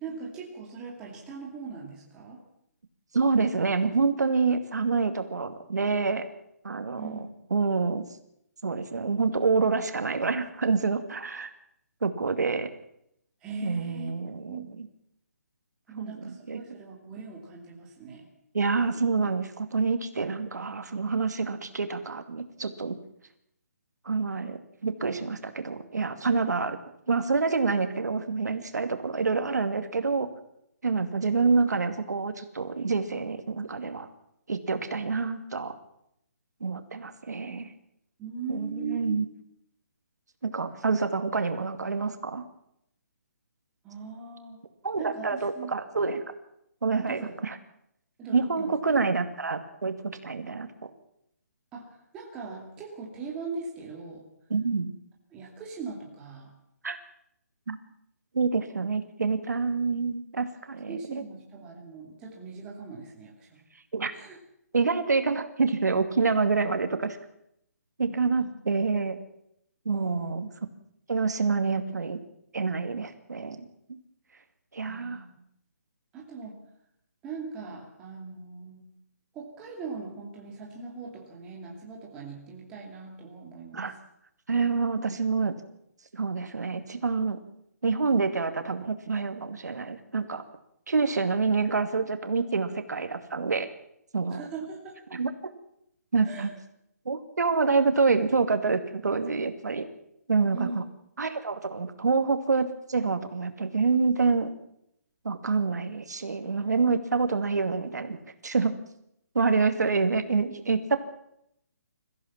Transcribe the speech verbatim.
なんか結構それはやっぱり北の方なんですか？そうですね。もう本当に寒いところで、あうん。の、うん、そうですね。本当オーロラしかないぐらいの感じのとこで、へうえ。ん、でもそうなんかすごいなんです。それはご縁を感じますね。いやー、そうなんです。ここに来てなんか、その話が聞けたかと思って、ちょっと、はい、びっくりしましたけど、いや、カナダ、まあ、それだけじゃないんですけど、おすすめしたいところはいろいろあるんですけど、でもやっぱ自分の中ではそこをちょっと人生の中では行っておきたいなと思ってますね。うーうん。ん。なんか、あずささん他にもなんかありますか？ああ、なんか本だったらどうとか、私も、どうですか？ごめんなあ、さい。なんかどうぞ。どう日ぞ、どうぞ。本国内だったらここ行っておきたいみたいなとこ。あ、なんか結構定番ですけど、うん。屋久島とか、いいですよね。行ってみたい。確かに。九州の人がでもちょっと身近かもですね、屋久島。いや、意外と行かなくてですね、沖縄ぐらいまでとかしか行かなくあ、て、うんうん。もう、そっちの島にやっぱり行ってないですね。いやああ、あと、なんか、あの、北海道の本当に先の方とかね、夏場とかに行ってみたいなとも思いー、あ、ます。それは私も、そうですね。一番、日本でって言われたら多分北海道かもしれないです。なんか、九州の人間からするとやっぱ未知の世界だったんで、その、なんか、東京もだいぶ遠い、遠かったですけど、当時、やっぱり。でもなんか、北うん。海道とか、東北地方とかもやっぱり全然わかんないし、誰も行ったことないよね、みたいな。ちょっと周りの人で、ね、行った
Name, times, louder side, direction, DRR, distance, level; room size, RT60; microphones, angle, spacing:
voice 1, 0.0-2.4 6.9-7.3 13.4-14.1 14.5-14.7 15.9-18.3 38.2-39.2 43.8-44.6 45.0-45.7 47.0-47.3 48.2-48.7 51.7-54.2 55.3-56.5 60.9-63.6 64.1-64.4 68.4-68.5 69.9-70.4 74.8-75.3 76.1-76.5 77.2-78.8 79.3-83.9 94.3-95.0 96.2-96.5 100.5-100.8, right 5 dB, 10° right, -2 dB, 2.5 m, -40 dB
voice 2, 3.1-6.2 6.6-7.1 7.5-8.0 8.6-11.5 12.0-12.7 13.6-14.9 16.0-16.6 18.5-23.0 24.1-26.8 27.1-30.3 30.8-34.1 34.5-35.7 36.6-37.7 38.5-39.2 40.4-42.4 44.8-46.2 46.8-47.6 48.3-50.7 54.5-54.9 56.8-57.0 57.7-57.8 58.3-61.2 63.9-64.1 64.7-67.2 68.0-69.2 69.9-70.5 71.1-72.2 72.5-74.0 74.7-75.2 83.7-83.9 84.5-85.5 86.1-87.4 87.8-90.4 90.9-93.7 94.1-94.4 95.1-95.5 96.1-96.5 97.1-99.8 100.3-100.8 101.2-104.5 105.2-108.2 108.4-108.7 109.3-111.0, right 4 dB, 80° right, 8 dB, 2.4 m, -27 dB
24.5 x 15.0 x 7.3 m, 0.77 s
hypercardioid pair, 180°, 9 cm